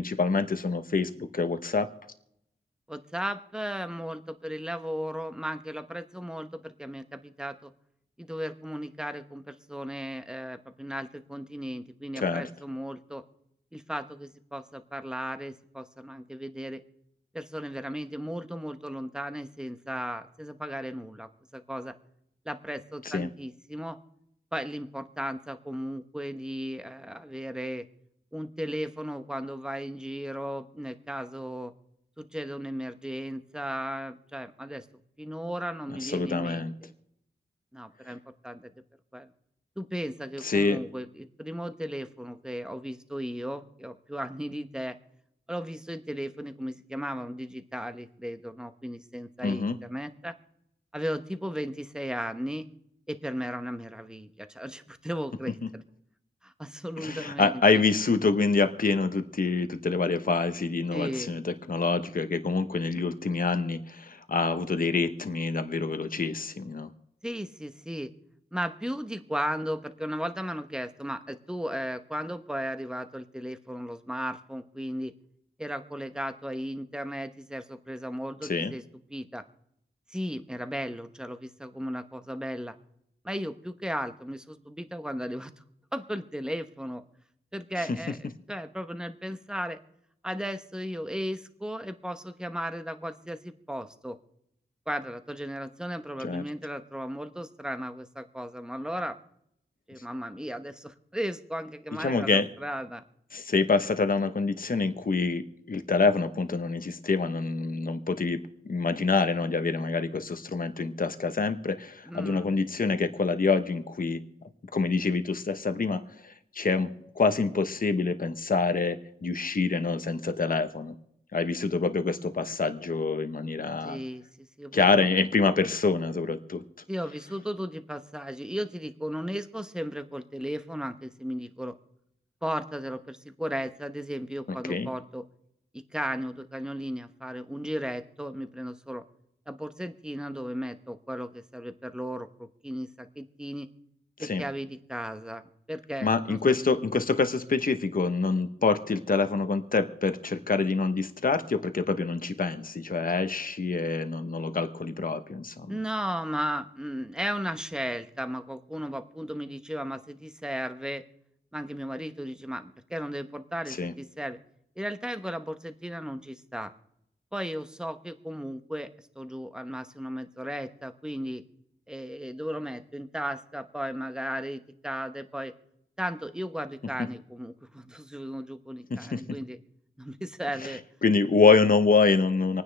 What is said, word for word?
Principalmente sono Facebook e WhatsApp? WhatsApp molto per il lavoro, ma anche lo apprezzo molto perché mi è capitato di dover comunicare con persone, ehm, proprio in altri continenti, quindi Certo. apprezzo molto il fatto che si possa parlare, si possano anche vedere persone veramente molto, molto lontane senza senza pagare nulla. Questa cosa l'apprezzo Sì. tantissimo. Poi l'importanza comunque di, ehm, avere un telefono quando vai in giro nel caso succeda un'emergenza, cioè adesso finora non mi viene in mente. Assolutamente. No, però è importante anche per quello. Tu pensa che Sì. comunque il primo telefono che ho visto io, che ho più anni di te, l'ho visto i telefoni come si chiamavano? Digitali credo, no, quindi senza Mh-mh. internet. Avevo tipo ventisei anni e per me era una meraviglia, cioè non ci potevo credere. Ha hai Assolutamente. vissuto quindi appieno tutti tutte le varie fasi di Sì. innovazione tecnologica che comunque negli ultimi anni ha avuto dei ritmi davvero velocissimi, no? Sì, sì, sì, ma più di quando perché una volta m'hanno chiesto: "Ma, ehm, tu, ehm, quando poi è arrivato il telefono, lo smartphone, quindi era collegato a internet, ti sei sorpresa molto, ti sei Sì. stupita?" Sì, era bello, cioè l'ho vista come una cosa bella, ma io più che altro mi son stupita quando è arrivato proprio il telefono, perché, ehm, cioè proprio nel pensare: adesso io esco e posso chiamare da qualsiasi posto. Guarda, la tua generazione probabilmente Certo. la trova molto strana questa cosa, ma allora eh, mamma mia, adesso riesco anche a chiamare Diciamo dalla che strada. sei passata da una condizione in cui il telefono appunto non esisteva, non non potevi immaginare, no, di avere magari questo strumento in tasca sempre, ad una Mh. condizione che è quella di oggi in cui, come dicevi tu stessa prima, ci è un quasi impossibile pensare di uscire, no, senza telefono. Hai vissuto proprio questo passaggio in maniera Sì, sì, sì, ho chiara e vissuto in prima persona soprattutto. sì, ho vissuto tutti i passaggi. Io ti dico, non esco sempre col telefono, anche se mi dicono: "Portatelo per sicurezza." Ad esempio, io quando Okay. porto i cani, ho due cagnolini, a fare un giretto, mi prendo solo la borsettina dove metto quello che serve per loro, crocchini, sacchettini, le Sì. chiavi di casa, perché Ma in non so questo in questo caso specifico non porti il telefono con te per cercare di non distrarti o perché proprio non ci pensi, cioè esci e non non lo calcoli proprio insomma? No, ma, mhmm, è una scelta, ma qualcuno ma appunto mi diceva: "Ma se ti serve", ma anche mio marito dice: "Ma perché non devi portare se Sì. ti serve?" In realtà in quella borsettina non ci sta. Poi io so che comunque sto giù al massimo una mezz'oretta, quindi, ehm, dove lo metto? In tasca, poi magari ti cade, poi tanto io guardo i cani comunque quando sono giù con i cani, quindi non mi serve Quindi vuoi o non vuoi non non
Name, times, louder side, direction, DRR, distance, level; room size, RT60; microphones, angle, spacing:
voice 1, 0.0-1.9 12.2-12.4 23.0-23.3 35.9-36.7 40.4-40.8 49.4-49.8 57.0-66.9 78.5-78.7 96.2-96.4 102.0-102.5 103.3-114.2 114.7-116.9 117.1-120.9 121.3-124.0 124.7-126.6 134.6-134.9 144.2-144.4 146.0-155.7 163.8-163.9 178.9-179.2 180.6-180.7 181.0-182.6, left 4 dB, 50° left, 9 dB, 1.0 m, -26 dB
voice 2, 2.9-7.7 8.2-13.2 13.7-16.8 17.3-21.9 22.4-24.0 24.5-27.8 28.3-31.7 32.2-34.9 35.2-36.9 37.7-38.7 39.1-39.3 39.8-45.0 45.5-50.3 50.9-52.7 53.1-55.8 56.4-57.8 60.9-61.3 67.2-68.1 68.5-75.1 75.6-78.8 79.1-79.4 80.1-82.7 83.2-85.5 85.9-87.0 87.5-89.8 90.2-94.2 94.9-99.2 99.9-103.0 112.1-112.5 123.8-125.1 126.9-131.7 132.4-135.2 135.9-139.0 139.5-143.7 144.2-145.4 145.7-146.4 155.7-161.0 161.5-164.4 164.8-166.7 167.3-168.9 169.2-171.4 171.9-175.5 176.0-179.6 180.0-180.8, equal, 5° right, 8 dB, 1.0 m, -35 dB
27.0 x 9.6 x 3.3 m, 0.75 s
wide cardioid pair, 90°, 19 cm